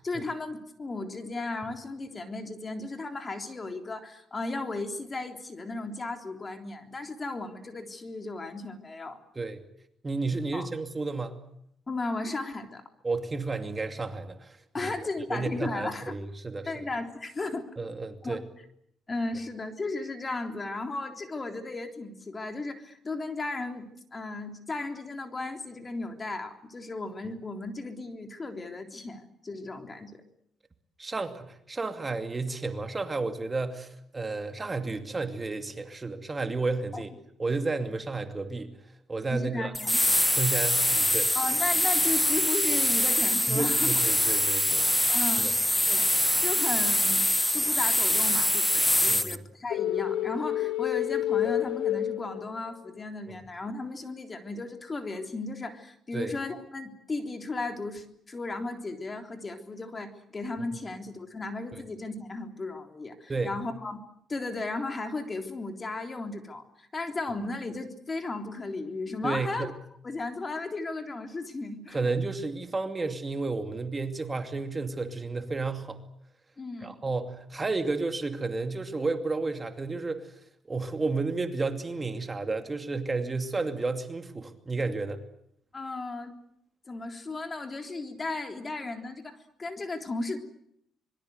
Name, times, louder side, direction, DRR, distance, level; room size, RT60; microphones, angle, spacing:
voice 1, 0.0-9.2 10.5-10.7 11.9-12.8 14.7-16.2 16.6-17.7 18.2-18.4 19.1-30.2 36.9-37.0 39.3-40.0 41.3-43.9 45.1-46.1 46.4-47.2 47.5-64.0 64.3-69.7 70.0-72.0 76.6-77.0 85.7-86.4 86.9-90.4, left 3 dB, 30° left, 5 dB, 3.6 m, -35 dB
voice 2, 10.0-11.4 13.0-14.9 15.3-16.8 17.8-18.4 31.0-37.1 37.4-38.7 39.1-39.7 40.3-41.3 43.5-44.9 45.4-45.5 49.1-49.4 53.3-53.4 56.1-56.3 63.3-63.5 69.2-69.7 71.9-76.0 76.8-80.3 80.7-85.2, right 3 dB, 25° right, 6 dB, 2.6 m, -32 dB
sound 1, 39.7-49.4, left 1 dB, 5° left, 1.1 m, -24 dB
sound 2, 49.7-52.9, left 12 dB, 85° left, 1.4 m, -29 dB
26.0 x 22.5 x 8.1 m, 0.73 s
cardioid pair, 90°, 0 cm